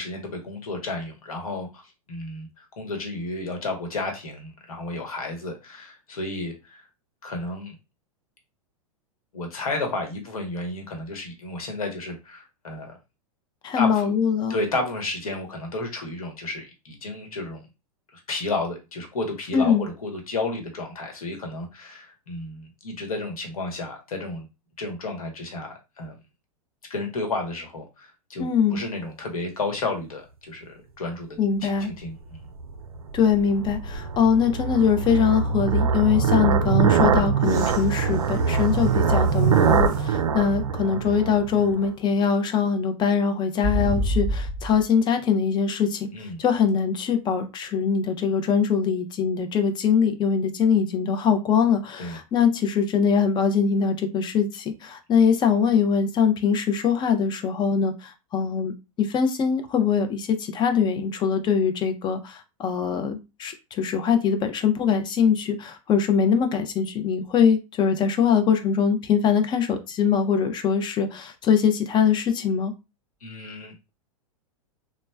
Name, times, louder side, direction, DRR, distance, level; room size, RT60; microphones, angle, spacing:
voice 1, 0.0-1.8 2.1-6.9 7.2-7.7 9.3-13.0 13.7-14.1 14.5-17.6 18.1-24.5 24.8-26.2 26.9-31.3 31.6-32.4 46.1-46.4 52.0-52.2 73.2-73.7, left 2 dB, 80° left, 3 dB, 1.0 m, -32 dB
voice 2, 13.6-14.5 19.5-19.8 28.4-28.8 31.4-31.9 33.1-58.7 59.0-72.7, left 6 dB, 25° left, 7 dB, 0.4 m, -22 dB
sound 1, 32.3-41.9, right 6 dB, 80° right, 0.4 m, -23 dB
sound 2, 37.4-40.2 40.8-40.9 43.6-44.8 46.7-46.8, equal, 20° right, 1.1 m, -30 dB
3.0 x 2.1 x 2.2 m, 0.26 s
hypercardioid pair, 100°, 18 cm